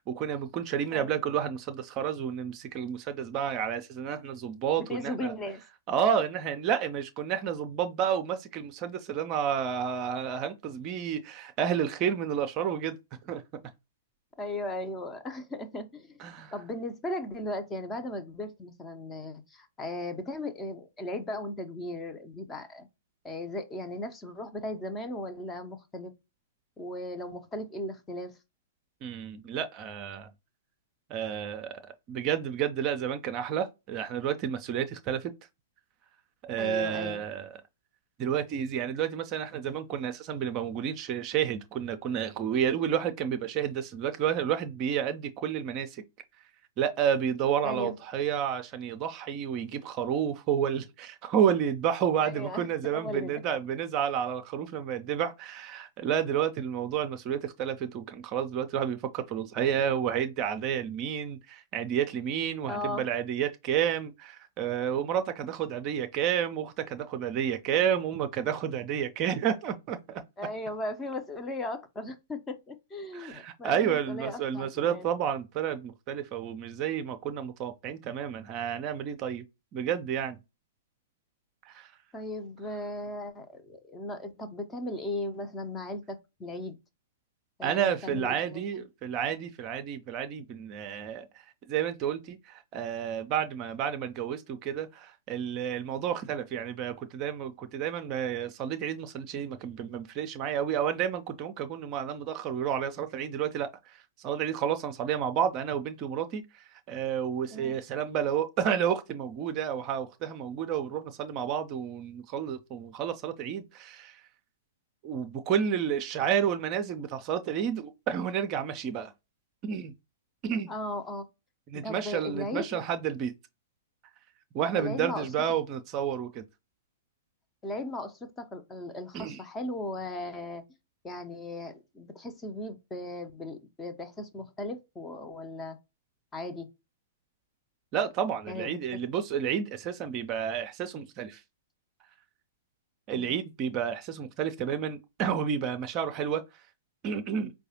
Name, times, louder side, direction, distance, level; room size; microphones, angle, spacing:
voice 1, 0.0-5.3 5.9-13.0 13.2-13.4 16.2-16.5 29.0-30.3 31.1-31.8 32.1-35.3 36.4-37.6 38.2-46.0 46.8-70.2 73.1-79.4 79.7-80.4 81.7-81.9 87.6-91.2 91.7-114.2 115.0-119.1 119.6-119.9 120.4-120.7 121.7-123.3 124.5-126.4 129.1-129.4 137.9-141.4 143.1-146.4 147.0-147.5, right 8 dB, 30° right, 0.5 m, -30 dB
voice 2, 4.8-5.6 14.4-16.2 16.5-22.9 23.2-26.1 26.8-28.4 36.6-37.2 47.6-48.0 52.2-52.7 52.9-53.4 62.7-63.0 70.4-75.1 82.1-86.8 87.6-88.6 107.5-107.8 120.7-121.3 121.7-122.8 124.8-125.3 127.6-130.6 131.0-135.8 136.3-136.7 138.5-139.0 143.1-143.3, left 1 dB, 15° left, 0.6 m, -37 dB
4.7 x 2.2 x 2.8 m
figure-of-eight pair, 105°, 0 cm